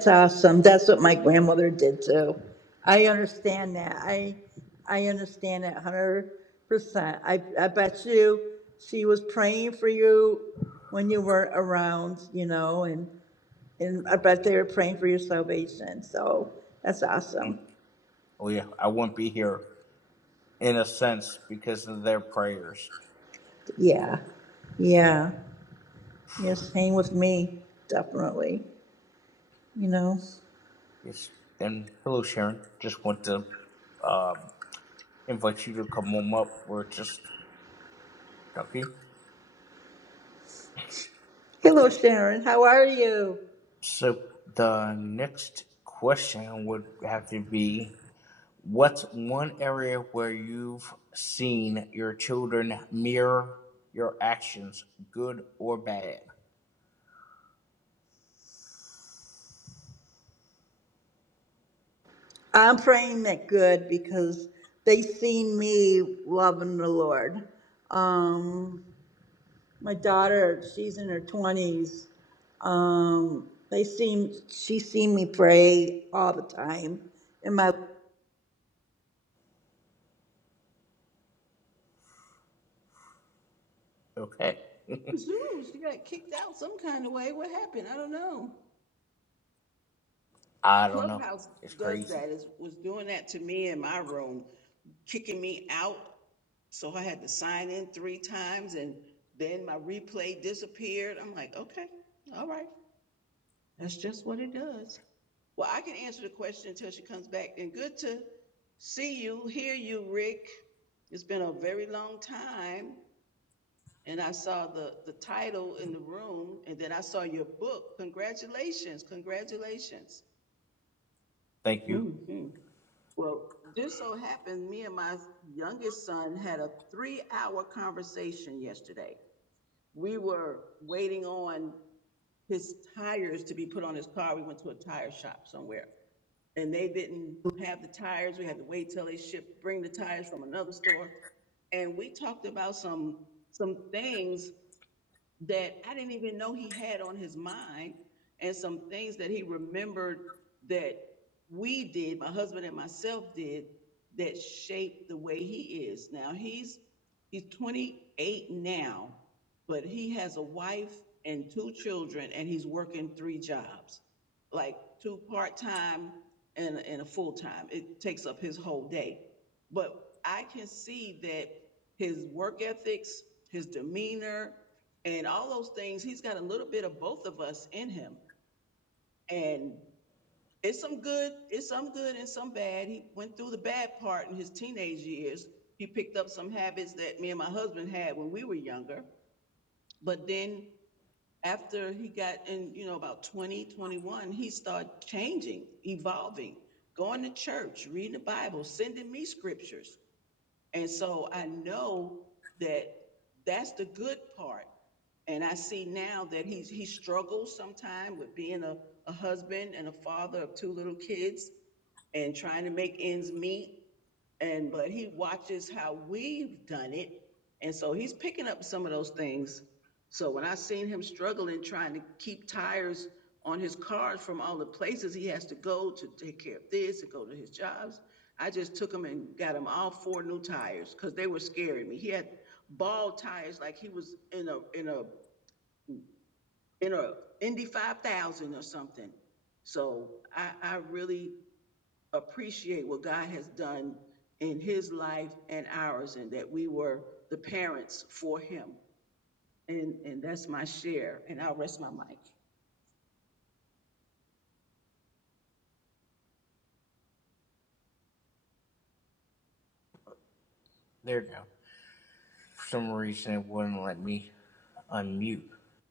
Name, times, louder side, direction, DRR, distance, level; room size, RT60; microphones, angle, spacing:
voice 1, 0.0-2.3 2.8-4.3 4.9-6.2 6.7-8.4 8.8-10.4 10.9-13.1 13.8-16.5 16.8-17.5 23.8-24.2 24.7-25.4 26.4-27.5 27.9-28.6 29.7-30.4 37.3-37.4 37.8-37.9 40.5-41.1 41.6-43.4 62.5-64.4 64.9-67.4 67.9-68.8 69.8-72.0 72.6-73.4 73.7-77.0 77.4-77.7, right 1 dB, 15° right, 10 dB, 1.1 m, -23 dB
voice 2, 18.4-19.6 20.6-22.9 26.3-26.6 31.0-31.3 31.6-33.4 34.0-34.4 34.7-34.8 35.3-37.2 38.5-38.9 40.8-40.9 43.8-44.2 44.6-45.5 45.9-47.9 48.6-53.5 53.9-54.8 55.1-56.2 58.5-59.7 84.2-84.5 84.9-85.1 90.6-91.2 91.8-92.0 121.6-122.0 140.8-141.0 193.8-193.9 261.0-261.9 262.6-264.3 264.9-265.4, left 1 dB, 10° left, 12 dB, 0.9 m, -30 dB
voice 3, 85.1-88.5 90.9-94.4 94.8-96.0 96.7-98.9 99.3-101.9 102.3-102.7 103.8-105.0 105.6-108.2 108.8-110.6 111.1-113.0 114.0-120.2 121.9-122.5 123.2-129.2 129.9-131.7 132.5-135.8 136.6-141.1 141.7-143.1 143.6-144.5 145.4-147.9 148.4-150.2 150.6-150.9 151.5-153.6 154.1-156.8 157.3-159.1 159.7-161.0 161.2-164.0 164.5-164.7 165.0-166.1 166.6-169.2 169.7-169.9 170.2-171.5 172.0-173.2 173.5-174.5 175.0-178.2 179.3-179.8 180.6-185.4 185.8-189.0 190.0-190.6 191.4-196.5 197.0-199.9 200.7-202.1 202.6-202.9 203.5-204.6 205.3-208.8 209.0-211.5 212.1-213.7 214.4-217.1 217.6-219.6 220.1-223.1 223.4-228.0 228.4-235.1 235.9-236.0 236.8-237.1 237.4-239.1 239.7-241.3 242.1-244.0 244.4-247.0 247.3-248.8 249.7-252.1, right 2 dB, 40° right, 7 dB, 1.6 m, -36 dB
24.5 x 21.0 x 8.8 m, 0.76 s
head